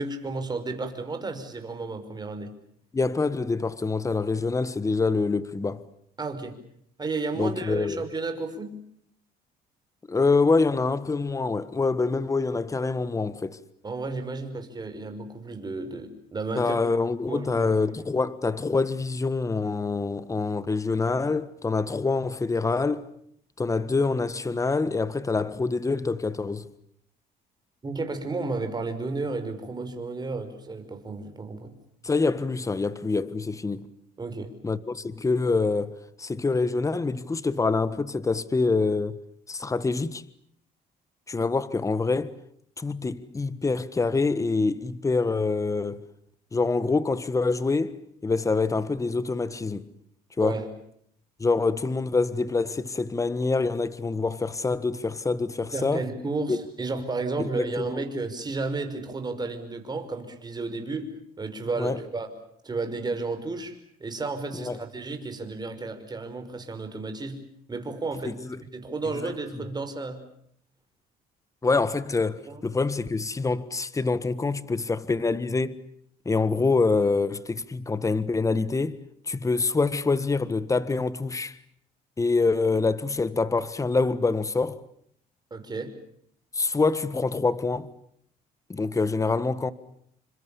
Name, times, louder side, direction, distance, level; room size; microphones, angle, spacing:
voice 1, 0.0-2.5 6.2-6.6 7.0-8.7 13.8-16.8 17.3-17.7 27.8-31.7 34.2-34.5 50.4-50.7 55.7-61.1 61.4-62.3 62.6-67.4 67.7-68.3 68.7-70.2 72.5-72.6 85.5-85.9, right 3 dB, 25° right, 5.4 m, -32 dB
voice 2, 2.9-5.9 7.4-8.0 10.1-13.6 16.5-23.1 23.6-26.7 32.0-33.9 34.6-39.2 39.5-40.2 41.3-42.4 42.8-46.0 46.5-47.9 48.2-49.8 50.4-50.6 51.4-56.1 56.5-56.6 57.4-58.0 61.8-62.0 64.5-64.8 68.2-68.6 69.2-69.3 71.6-75.8 76.2-79.0 79.3-81.6 82.2-84.8 86.5-87.9 88.7-89.7, left 3 dB, 20° left, 1.5 m, -26 dB
28.5 x 25.5 x 7.1 m
cardioid pair, 110°, 17 cm